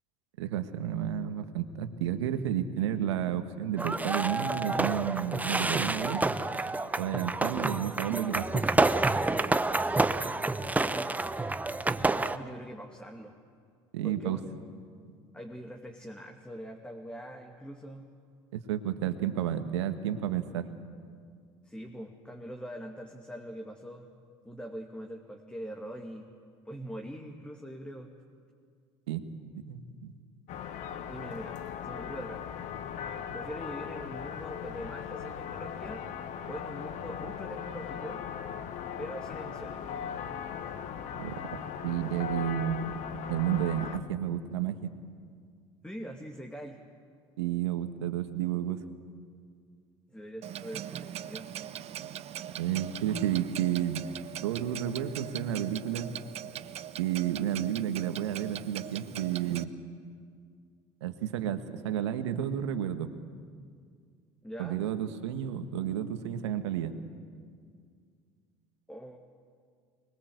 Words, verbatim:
Esa va a ser una más, más fantástica. ¿Qué preferís? ¿Tener la opción de pescar el mundo y tener un, un huracán igual? ¿O adelantarlo y no saber lo que pasa? Yo creo que pausarlo. Sí, Porque pausa. ahí voy a reflexionar sobre harta weá, incluso. Eso es, pues te da el tiempo a, te da el tiempo a pensar. Sí, pues, cambio el otro adelantar sin saber lo que pasó. Puta, podéis cometer cualquier error y podéis morir incluso, yo creo. Sí. Y mira, mira, se me ocurre otra. Prefiero vivir en un mundo de magia sin tecnología o en un mundo ultra tecnológico, pero sin emociones. Y ya que el mundo de magia, me gusta la magia. Sí, así se cae. Sí, me gusta todo ese tipo de cosas. Debería ser una explicación. Eh, ¿Qué preferís? Que todos tus recuerdos sean una película, que una película que la pueda ver así la gente, así saca, saca al aire todos tus recuerdos, o que ¿Ya? todos tus sueños, o que todos tus sueños se hagan realidad. Oh.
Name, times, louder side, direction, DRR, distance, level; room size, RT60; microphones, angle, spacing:
voice 1, 0.4-6.2 7.0-8.6 13.9-14.4 18.5-20.7 29.1-29.2 29.7-30.1 41.2-41.3 41.8-43.0 43.3-44.9 47.4-48.8 52.6-54.0 54.4-56.1 57.0-59.7 61.0-63.1 64.6-66.9, right 10 dB, 80° right, 9 dB, 1.6 m, -31 dB
sound 1, 3.8-12.4, right 2 dB, 10° right, 0.9 m, -28 dB
voice 2, 10.9-11.3 12.1-13.3 14.0-14.4 15.3-18.1 21.6-24.1 24.4-26.3 26.7-28.1 31.1-31.6 31.8-32.4 33.3-36.0 36.5-38.2 39.0-39.8 45.8-46.8 50.1-51.5 64.4-64.8 68.9-69.2, equal, 5° left, 2 dB, 2.4 m, -42 dB
sound 2, 30.5-44.0, left 8 dB, 55° left, 1.5 m, -38 dB
Clock, 50.4-59.6, right 10 dB, 45° right, 1.0 m, -41 dB
24.5 x 21.5 x 8.0 m, 2.1 s
hypercardioid pair, 75°, 14 cm